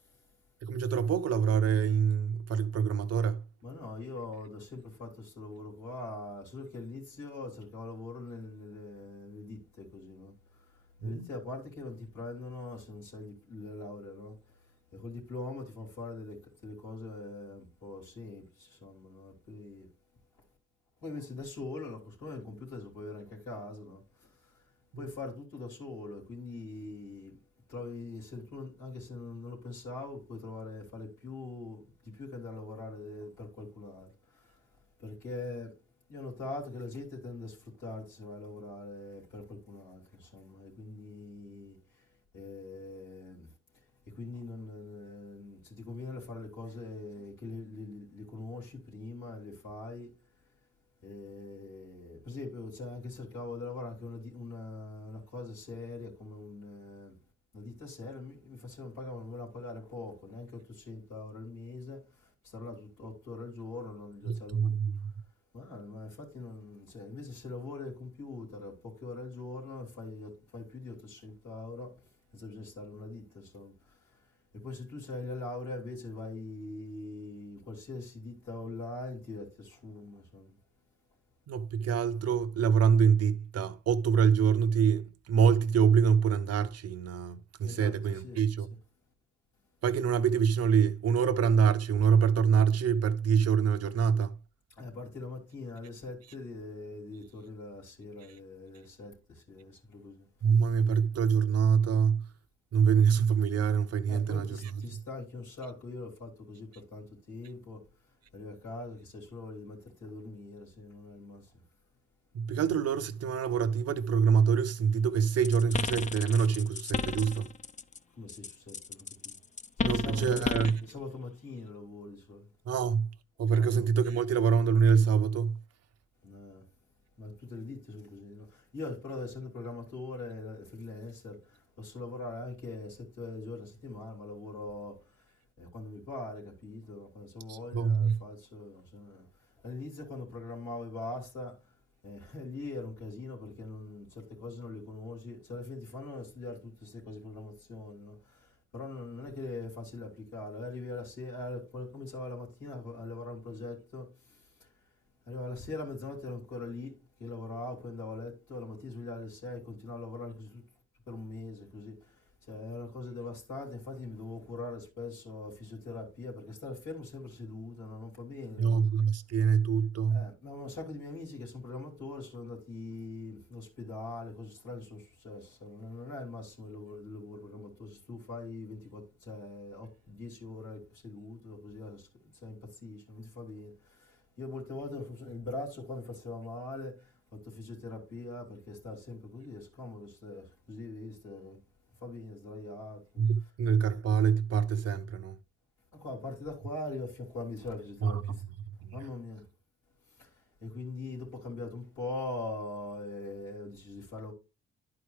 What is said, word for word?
Hai cominciato da poco a lavorare in fare il programmatore? Ma no, io ho da sempre fatto questo lavoro qua, solo che all'inizio cercavo lavoro nel- nelle, nelle ditte così, no? Nelle ditte, a parte che non ti prendono se non sai di- la laurea, no? E col diploma ti fanno fare delle, delle cose un po' semplici, insomma, no? E Poi, poi invece da solo, no? Siccome il computer lo puoi avere anche a casa, no? Puoi fare tutto da solo, e quindi trovi, se tu, anche se non, non lo pensavo, puoi trovare, fare più, di più che andare a lavorare per qualcun altro. Perché io ho notato che la gente tende a sfruttarti se vai a lavorare per qualcun altro, insomma, e quindi, eh, e quindi non, eh, se ti conviene fare le cose che le, le- le conosci prima e le fai, eh, per esempio, cioè, anche cercavo di lavorare anche una, di- una- una cosa seria come un, eh, una ditta seria, mi, mi facevano pagare, mi volevano pagare poco, neanche ottocento euro al mese, stare là otto ore al giorno, non gli faccio ma, ma infatti non, cioè, invece se lavori al computer poche ore al giorno fai, fai più di ottocento euro senza bisogno di stare in una ditta, insomma. E poi se tu hai la laurea invece vai in qualsiasi ditta online ti, ti assume, insomma. No, più che altro lavorando in ditta, otto ore al giorno, ti, molti ti obbligano pure ad andarci in, eh, in sede, Esatto, quindi in sì, ufficio. sì. Poi che non abiti vicino lì, un'ora per andarci, un'ora per tornarci per dieci ore nella giornata. Eh, parti la mattina alle sette e ritorni la sera alle sette, sì, è sempre così. Mamma mia, per tutta la giornata, non vedi nessun familiare, non fai Eh, niente poi nella ti, giornata. ti stanchi un sacco, io l'ho fatto così per tanto tempo, arrivi a casa che sei solo voglia di metterti a dormire, se non è il massimo. Più che altro la loro settimana lavorativa di programmatori ho sentito che sei giorni su sette, nemmeno cinque su sette, giusto? Come sei su sette, non ho capito. Cioè il No, sabato, c'è... il sabato mattina lavori di solito. No, o perché ho sentito che molti lavoravano da lunedì al sabato. Eh, ma tutte le ditte sono così, no? Io però essendo programmatore, eh, freelancer, posso lavorare anche sette giorni a settimana, ma lavoro eh, quando mi pare, capito? Quando ho Boh. voglia faccio, insomma. All'inizio quando programmavo e basta, eh, lì era un casino perché non- certe cose non le conosci, cioè alla fine ti fanno studiare tutte queste cose di programmazione, no? Però non, non è che è facile da applicare, arrivi alla sera, eh, quando cominciavo la mattina a lavorare a un progetto, arrivava la sera a mezzanotte ero ancora lì che lavoravo, poi andavo a letto, la mattina svegliavo alle sei, continuavo a lavorare così tutto per un mese, così. Cioè, era una cosa devastante, infatti mi dovevo curare spesso a fisioterapia perché stare fermo sempre seduto no, non fa bene, no? No, la schiena e tutto. Eh, ma un sacco di miei amici che sono programmatori sono andati in ospedale, cose strane sono successe, sai, non, non è il massimo del lavoro, del lavoro programmatore, se tu fai ventiquattro, cioè otto dieci ore seduto, così eh, cioè, impazzisci, non ti fa bene. Io molte volte il braccio qua mi faceva male, ho fatto fisioterapia perché stare sempre così è scomodo, ste- così viste, non fa bene, sdraiato. Nel carpale ti parte sempre, no? Ma qua, parte da qua, arriva fino a qua, mi dice la fisioterapista. Mamma mia. E quindi dopo ho cambiato un po' e ho deciso di farlo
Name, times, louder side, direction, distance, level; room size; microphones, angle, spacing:
voice 1, 0.6-3.4 11.0-11.3 64.3-65.1 81.5-88.7 89.8-94.4 100.4-102.3 102.7-104.7 112.3-117.5 119.8-120.8 122.7-123.1 123.4-125.6 137.5-138.2 168.6-170.2 193.2-195.4 198.0-198.1 198.8-198.9, right 7 dB, 55° right, 0.8 m, -26 dB
voice 2, 3.6-10.3 11.0-14.4 14.9-19.9 21.0-24.3 25.0-27.3 27.7-34.1 35.0-35.8 36.1-41.8 42.3-43.5 44.2-50.1 51.0-57.1 57.5-62.0 62.4-64.7 65.5-71.9 72.3-73.7 74.6-80.5 87.6-88.4 94.8-100.2 100.6-100.7 104.1-107.8 108.3-111.4 118.2-119.3 119.8-120.5 120.8-122.5 123.5-123.9 126.2-126.6 127.2-135.0 135.6-139.2 139.6-141.5 142.0-154.4 155.3-156.9 157.2-160.6 161.1-162.0 162.5-168.9 170.1-182.1 182.4-186.9 187.3-191.6 192.0-193.3 195.9-198.4 198.9-199.4 200.2-200.3 200.6-204.3, left 2 dB, 80° left, 3.4 m, -42 dB
sound 1, 115.4-118.0 118.3-120.8, left 5 dB, 25° left, 0.5 m, -34 dB
11.0 x 4.9 x 3.2 m
supercardioid pair, 55°, 30 cm